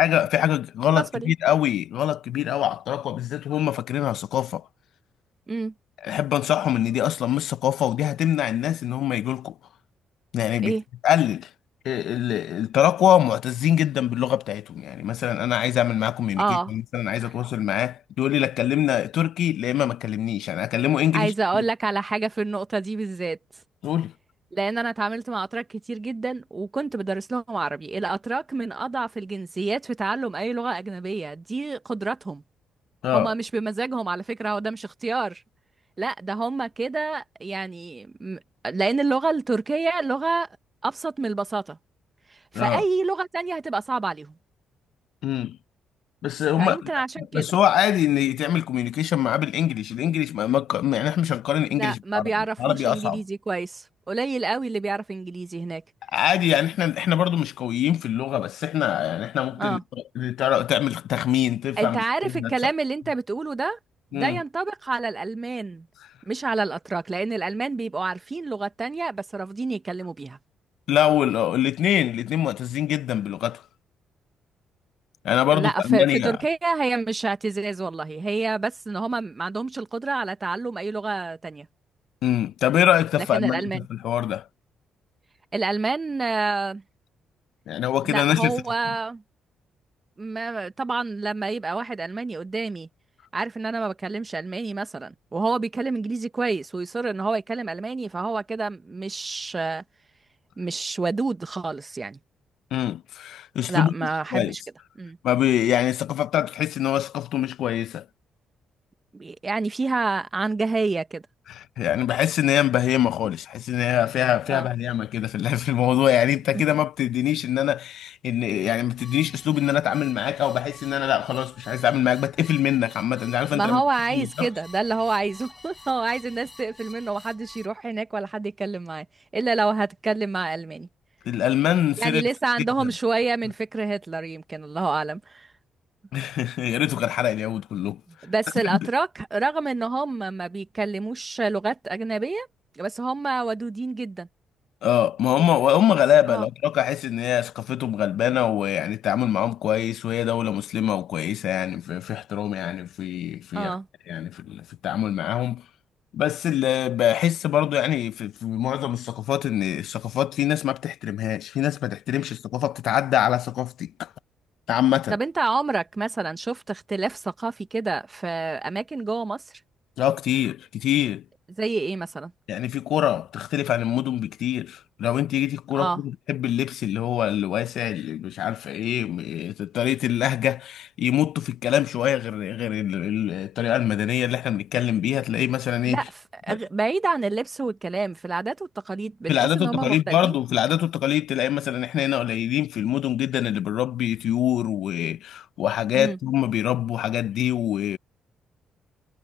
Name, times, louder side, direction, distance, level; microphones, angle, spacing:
voice 1, 0.0-4.7 6.0-9.5 10.3-10.8 11.0-11.5 11.8-21.6 23.8-24.1 33.0-33.3 42.5-42.8 45.2-45.6 46.2-46.9 47.2-52.3 52.6-53.2 56.1-62.5 64.1-64.4 70.9-73.6 75.2-76.4 82.2-84.5 87.7-88.6 88.9-89.0 102.7-103.9 104.3-104.5 105.2-108.1 111.5-123.8 124.1-124.5 131.3-132.3 132.8-132.9 136.1-138.0 138.6-138.9 144.8-153.8 154.1-155.6 156.1-164.1 164.7-165.2 170.0-171.2 172.5-186.1 186.5-186.6 189.3-198.0, left 11 dB, 75° left, 0.8 m, -24 dB
voice 2, 1.0-1.3 5.5-5.7 10.6-10.8 16.4-16.7 17.2-17.3 21.1-23.4 24.5-32.4 33.1-35.4 36.0-40.5 40.8-41.8 42.5-44.3 46.6-47.4 51.7-55.8 59.6-59.8 61.8-63.8 64.1-65.9 66.3-70.4 75.5-81.7 83.3-83.8 85.5-86.8 88.0-89.2 90.2-92.9 93.3-99.8 100.6-102.2 103.7-104.6 105.0-105.2 109.1-111.2 114.5-114.7 123.5-129.0 129.3-130.9 132.0-135.5 138.2-142.5 142.8-144.3 146.3-146.5 153.5-153.9 165.1-169.4 171.6-172.3 175.7-176.0 185.9-186.0 186.4-190.3 195.9-196.2, right 3 dB, 25° right, 1.2 m, -27 dB
sound 1, 118.9-127.7, left 3 dB, 20° left, 5.4 m, -48 dB
cardioid pair, 90°, 0 cm